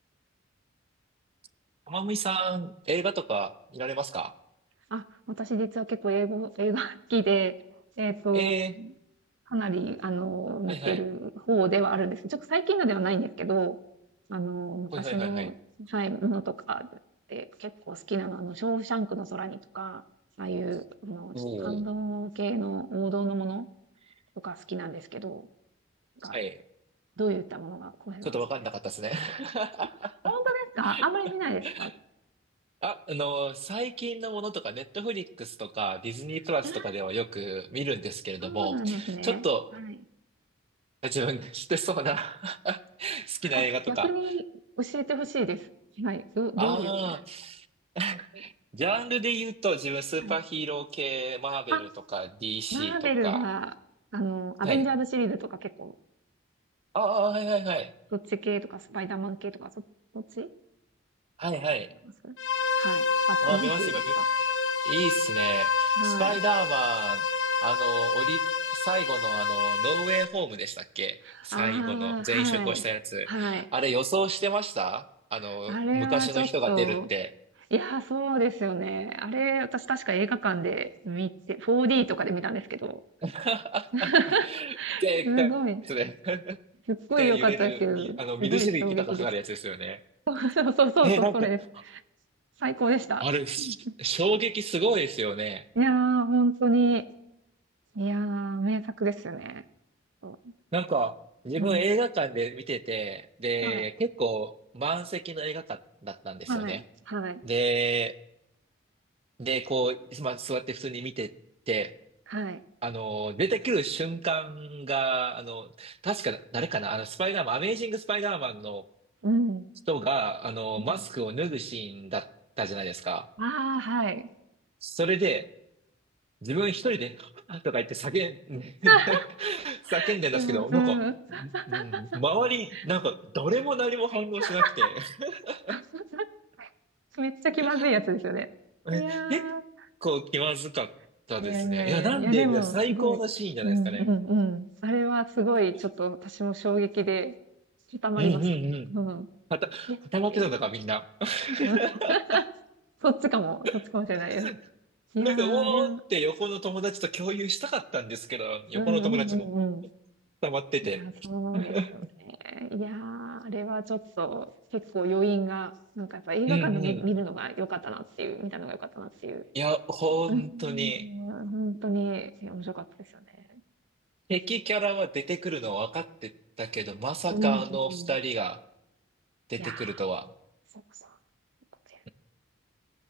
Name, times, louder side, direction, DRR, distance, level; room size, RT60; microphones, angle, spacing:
voice 1, 1.9-4.3 8.3-8.7 10.7-11.0 14.9-15.5 21.3-21.8 26.3-26.6 28.2-30.1 30.9-31.0 31.6-31.9 32.8-39.7 41.0-44.1 46.6-47.7 48.0-53.0 53.2-53.4 54.6-54.8 56.9-57.9 61.4-61.9 63.4-64.1 64.8-67.3 67.6-68.4 68.7-71.2 71.4-75.0 75.3-77.3 83.2-84.1 84.5-85.5 85.9-86.6 87.2-90.0 91.0-91.3 93.2-95.6 100.7-101.1 101.4-106.8 107.4-108.1 109.4-111.3 111.7-111.9 112.8-118.8 119.9-122.3 122.6-123.3 124.8-125.4 126.4-131.0 131.4-135.8 137.6-137.9 138.9-139.4 140.0-140.9 141.3-144.0 148.2-148.9 149.5-152.4 154.3-154.6 155.2-159.4 160.4-161.0 161.5-161.9 166.5-167.1 169.5-171.0 174.3-176.3 176.6-178.6 179.5-180.3, right 4 dB, 30° right, 15 dB, 0.6 m, -30 dB
voice 2, 4.9-7.6 8.0-8.9 9.5-13.8 14.3-15.5 15.8-16.9 17.3-20.0 20.4-21.4 21.6-23.7 24.4-25.4 26.2-26.4 27.2-28.4 30.2-31.9 36.6-36.8 38.4-39.4 39.8-39.9 43.4-44.4 44.8-45.7 46.0-47.2 50.2-50.4 51.7-51.8 52.7-53.7 54.1-55.9 58.1-59.7 60.1-60.5 61.5-61.6 62.2-62.3 62.8-64.2 66.0-66.4 71.5-72.8 73.3-73.6 75.7-77.1 77.7-83.0 83.9-84.5 84.8-85.8 86.9-89.3 90.3-91.6 92.6-93.2 93.6-93.9 95.8-97.0 97.9-99.6 100.2-100.5 101.6-101.8 103.6-103.8 106.5-106.8 107.1-107.4 112.3-112.6 119.2-119.7 120.8-121.0 123.4-124.2 128.9-129.2 129.9-132.2 132.7-132.8 134.4-134.9 135.7-136.3 136.6-136.7 137.2-138.5 138.9-139.6 141.4-143.2 143.6-147.3 148.0-148.4 148.9-149.3 149.9-150.0 150.3-150.5 151.6-151.8 152.1-152.4 153.0-153.7 153.9-154.5 155.1-156.0 158.7-159.8 160.9-161.7 162.4-169.4 170.3-172.8 173.5-173.6 177.3-178.1 179.6-180.0 181.0-181.1, right 4 dB, 70° right, 16 dB, 0.7 m, -28 dB
sound 1, 62.4-70.2, left 5 dB, 70° left, 1.1 m, -27 dB
16.5 x 11.5 x 7.6 m, 0.86 s
head